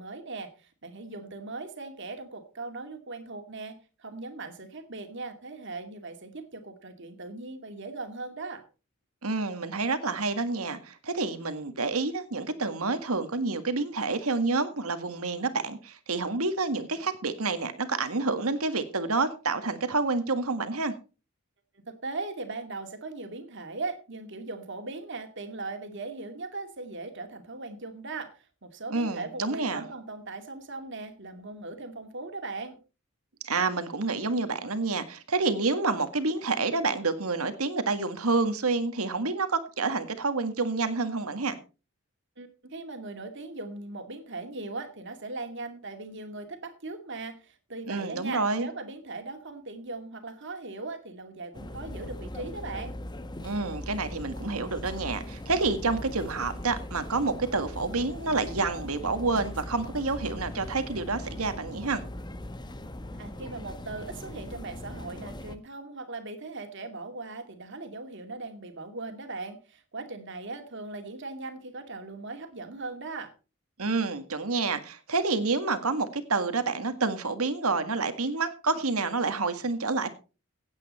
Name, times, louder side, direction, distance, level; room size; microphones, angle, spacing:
voice 1, 0.0-8.6 21.9-32.8 42.4-52.9 63.2-73.3, right 3 dB, 55° right, 2.4 m, -39 dB
voice 2, 9.2-20.9 28.9-29.8 33.4-41.6 47.9-48.7 53.4-62.0 73.8-80.1, right 3 dB, 80° right, 1.8 m, -28 dB
sound 1, 51.5-65.6, left 1 dB, 20° left, 0.9 m, -40 dB
16.0 x 9.0 x 4.3 m
head